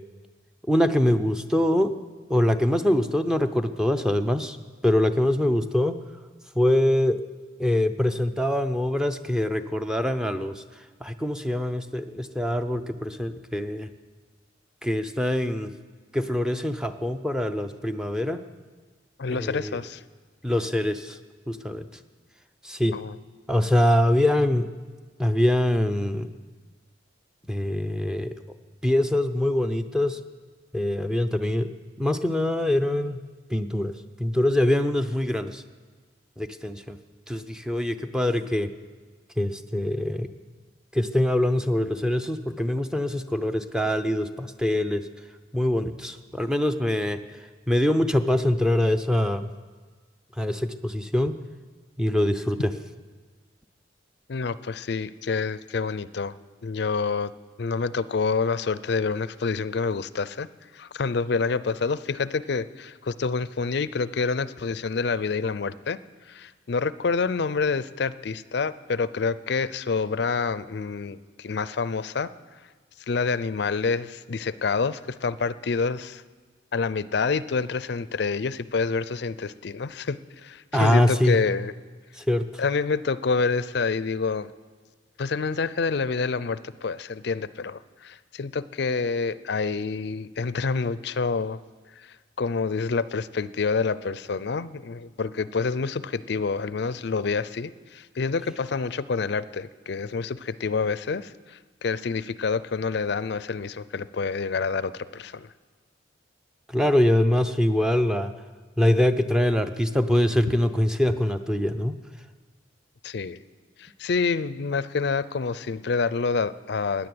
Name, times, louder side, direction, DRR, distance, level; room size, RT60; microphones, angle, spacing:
voice 1, 0.7-1.9 2.3-4.6 4.8-6.0 6.6-7.2 7.6-10.6 11.0-13.9 14.8-15.7 16.1-18.4 19.3-19.8 20.4-21.2 21.5-21.9 22.6-23.0 23.5-24.7 25.2-26.3 27.5-28.3 28.8-30.2 30.7-31.7 32.0-33.2 33.5-33.9 34.2-35.6 36.4-37.0 37.3-38.7 39.4-40.3 40.9-45.1 45.5-47.2 47.7-49.5 50.4-51.3 52.0-52.7 80.7-81.4 82.1-82.6 106.7-108.3 108.8-111.9, left 1 dB, 5° right, 7 dB, 0.6 m, -24 dB
voice 2, 19.2-20.0 22.9-23.2 54.3-56.3 56.6-57.3 57.6-60.5 60.7-66.0 66.3-72.3 73.1-76.2 76.7-81.7 82.6-84.5 85.2-91.6 92.0-105.5 113.0-113.4 113.8-117.1, left 4 dB, 60° left, 17 dB, 0.5 m, -27 dB
16.5 x 10.0 x 7.8 m, 1.4 s
head